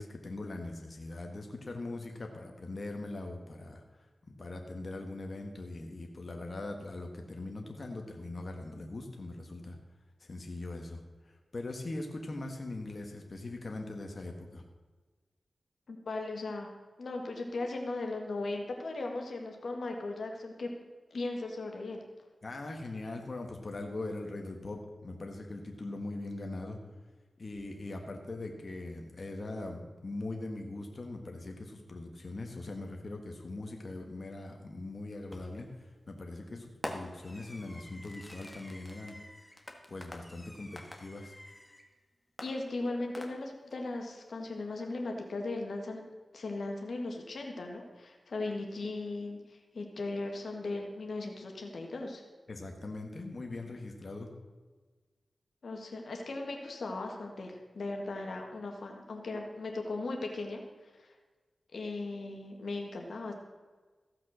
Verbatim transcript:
que tengo la necesidad de escuchar música para aprendérmela o para, para atender algún evento y, y pues la verdad a lo que termino tocando termino agarrándole gusto, me resulta sencillo eso. Pero sí, escucho más en inglés, específicamente de esa época. Vale, o sea, no, pues yo te iba haciendo de los noventa, podríamos irnos con Michael Jackson. ¿Qué piensas sobre él? Ah, genial, bueno, pues por algo era el rey del pop, me parece que el título muy bien ganado y, y aparte de que era muy de mi gusto, me parecía que sus producciones, o sea, me refiero que su música me era muy agradable, me parece que sus producciones en el asunto visual también eran pues bastante competitivas. Y es que igualmente una de las, de las canciones más emblemáticas de él lanzan, se lanzan en los ochenta, ¿no? O sea, Billie Jean y Thriller son de mil novecientos ochenta y dos. Exactamente, muy bien registrado. O sea, es que a mí me gustaba bastante él, de verdad era una fan, aunque era- me tocó muy pequeña, eh, me encantaba.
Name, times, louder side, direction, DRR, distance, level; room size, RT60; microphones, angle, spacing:
voice 1, 0.0-3.8 4.3-9.8 10.2-11.0 11.3-14.6 22.4-26.8 27.4-39.2 39.9-41.3 52.5-54.3, left 2 dB, 55° left, 3 dB, 1.6 m, -41 dB
voice 2, 15.9-16.7 17.0-20.7 21.1-22.0 36.5-36.6 42.4-46.0 46.3-52.2 55.6-61.1 61.7-63.3, left 2 dB, 75° left, 2 dB, 1.6 m, -38 dB
Fireworks, 35.3-35.7 36.8-41.9 42.4-43.7, left 1 dB, 15° left, 1.7 m, -46 dB
15.5 x 5.8 x 6.3 m, 1.3 s
cardioid pair, 50°, 0 cm